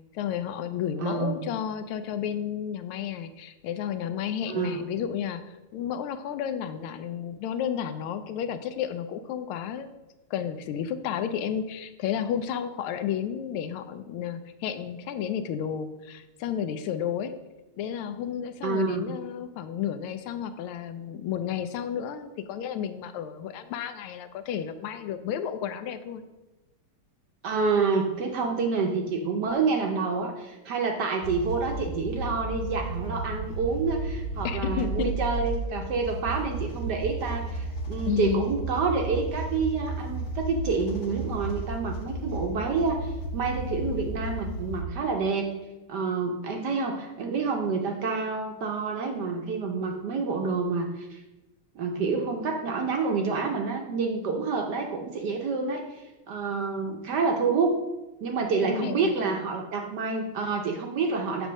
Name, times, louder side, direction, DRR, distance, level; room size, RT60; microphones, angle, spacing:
voice 1, 0.1-5.4 5.7-9.9 10.3-17.3 17.8-26.2 34.4-35.1 38.1-38.4 58.6-59.3, left 9 dB, 80° left, 10 dB, 1.4 m, -32 dB
voice 2, 1.0-1.5 4.5-4.8 18.6-19.0 27.4-45.5 45.9-51.2 51.8-57.8 58.2-61.5, right 4 dB, 65° right, 3 dB, 1.1 m, -28 dB
sound 1, 31.2-44.8, right 2 dB, 65° left, 1.5 m, -33 dB
7.4 x 3.4 x 6.1 m, 1.0 s
omnidirectional pair, 2.3 m